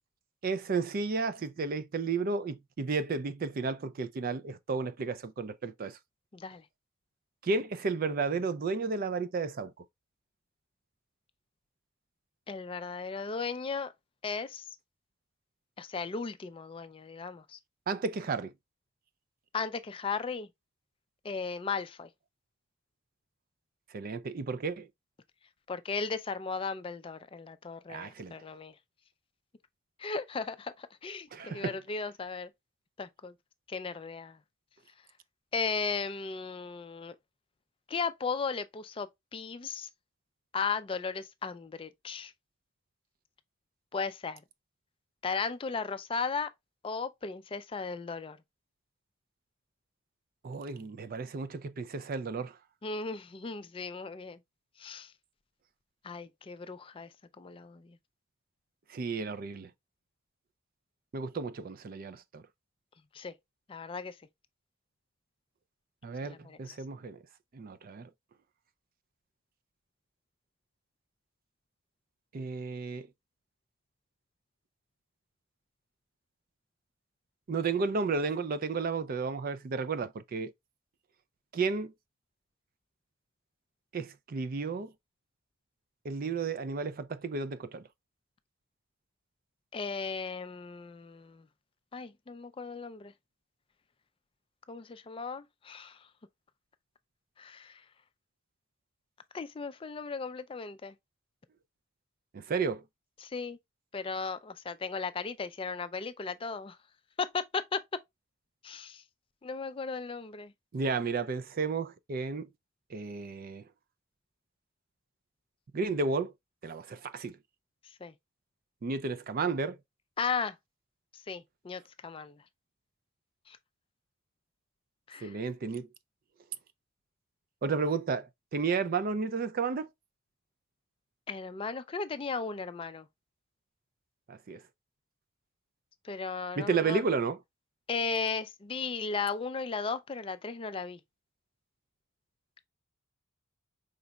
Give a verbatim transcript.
Es sencilla si te leíste el libro y, y te entendiste el final, porque el final es toda una explicación con respecto a eso. Dale. ¿Quién es el verdadero dueño de la varita de Sauco? El verdadero dueño es, o sea, el último dueño, digamos. Antes que Harry. Antes que Harry, eh, Malfoy. Excelente. ¿Y por qué? Porque él desarmó a Dumbledore en la torre ah, de astronomía. Qué divertido saber estas cosas. Qué nerdeada. Eh, ¿Qué apodo le puso Peeves a Dolores Umbridge? Puede ser Tarántula Rosada o Princesa del Dolor. Uy, me parece mucho que es Princesa del Dolor. Sí, muy bien. Ay, qué bruja esa, como la odio. Sí, era horrible. Me gustó mucho cuando se la llevaron a los Tauros. Sí, la verdad que sí. A ver, pensemos en, eso, en otra, a ver. Eh... No tengo el nombre, lo tengo, lo tengo en la pauta, vamos a ver si te recuerdas, porque ¿quién escribió el libro de Animales Fantásticos y dónde encontrarlo? Eh... Ay, no me acuerdo el nombre. ¿Cómo se llamaba? Ay, se me fue el nombre completamente. ¿En serio? Sí, pero, o sea, tengo la carita, hicieron una película, todo. No me acuerdo el nombre. Ya, mira, pensemos en eh... Grindelwald, te la voy a hacer fácil. Sí. Newton Scamander. Ah, sí, Newt Scamander. Excelente, Newt. Otra pregunta, ¿tenía hermanos Newton Scamander? Hermanos, creo que tenía un hermano. Así es. Pero ¿viste no, la película o no? Eh, vi la uno y la dos, pero la tres no la vi.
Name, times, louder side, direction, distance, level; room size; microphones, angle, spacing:
voice 1, 0.4-6.0 7.4-9.7 17.9-18.5 23.9-24.9 27.9-28.3 31.3-31.8 50.4-52.5 58.9-59.7 61.1-62.4 66.0-67.2 67.5-68.1 72.3-73.1 77.5-80.5 81.5-81.9 83.9-84.9 86.0-87.8 102.3-102.8 110.7-112.5 112.9-113.6 115.7-116.3 116.6-117.3 118.8-119.8 125.2-125.9 127.6-129.9 134.3-134.6 136.6-137.4, right 4 dB, 45° right, 0.4 m, -32 dB
voice 2, 6.3-6.6 12.5-13.9 14.2-14.6 15.8-17.6 19.5-20.5 21.2-22.1 25.7-28.7 30.0-32.5 33.0-33.3 33.7-34.4 35.5-37.1 37.9-39.9 40.5-42.3 43.9-44.4 45.2-46.5 46.8-48.4 52.8-54.4 54.8-55.1 56.0-57.1 57.4-58.0 63.1-63.3 63.7-64.2 66.2-66.8 89.7-91.4 91.9-93.1 94.7-96.0 97.4-97.8 99.3-100.9 103.2-103.6 103.9-106.8 107.2-107.8 108.6-109.0 109.4-110.5 118.0-118.1 120.2-120.5 121.3-122.4 123.5-123.6 125.1-125.4 131.3-133.1 136.0-137.0 137.9-141.0, left 5 dB, 25° left, 0.4 m, -36 dB
5.1 x 4.0 x 2.3 m
head